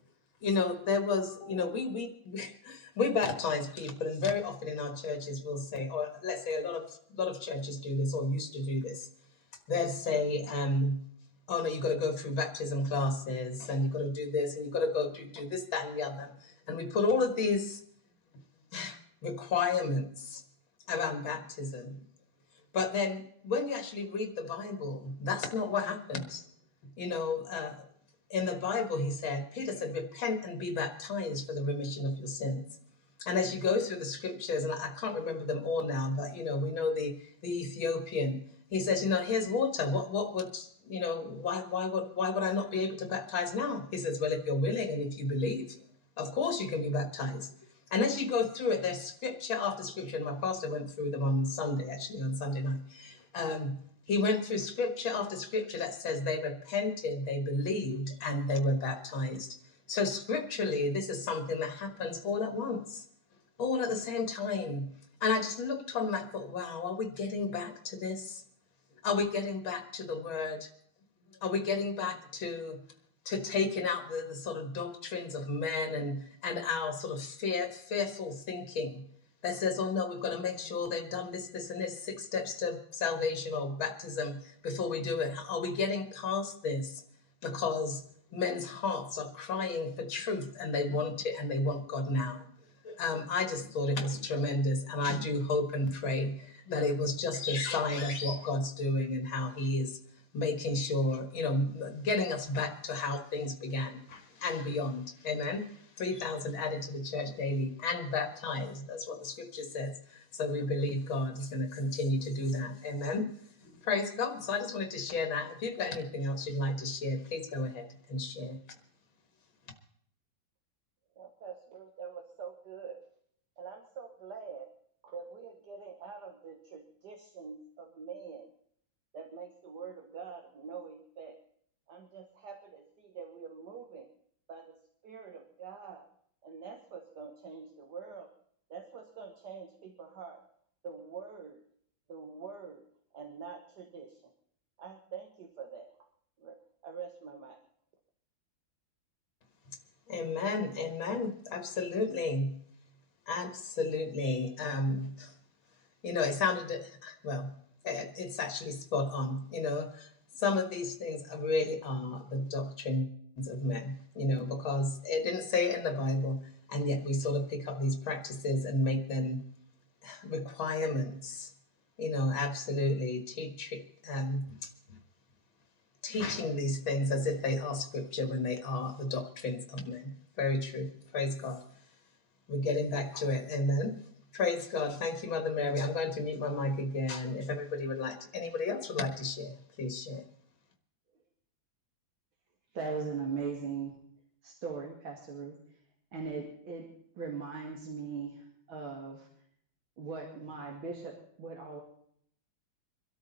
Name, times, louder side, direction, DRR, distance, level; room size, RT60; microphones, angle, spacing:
voice 1, 0.4-9.1 9.7-11.1 11.5-17.8 18.7-20.4 20.9-22.0 22.7-26.4 27.0-27.8 28.3-32.7 33.2-38.4 38.7-45.8 46.2-47.6 47.9-53.8 54.1-59.6 59.9-63.0 63.6-64.9 65.2-68.4 69.0-70.7 71.4-72.8 73.3-79.1 79.4-87.0 87.4-88.0 88.3-92.4 92.8-100.0 100.3-113.3 113.6-118.6 150.1-152.6 153.3-155.3 156.0-157.5 157.8-160.1 160.4-163.1 163.4-166.4 166.7-169.4 170.0-171.5 172.0-174.7 176.0-181.6 182.5-184.0 184.3-190.2, left 3 dB, 80° left, 6 dB, 2.6 m, -32 dB
voice 2, 121.2-123.1 123.6-124.7 125.0-128.5 129.1-131.4 131.9-134.1 134.5-136.1 136.4-138.3 138.7-140.5 140.8-141.6 142.1-142.9 143.1-144.3 144.8-146.1 146.4-147.6, right 6 dB, 60° right, 4 dB, 1.8 m, -46 dB
voice 3, 192.7-193.9 194.4-195.6 196.1-196.8 197.1-199.3 200.0-201.8, right 5 dB, 85° right, 0 dB, 3.1 m, -38 dB
24.0 x 13.0 x 4.1 m, 0.65 s
omnidirectional pair, 2.1 m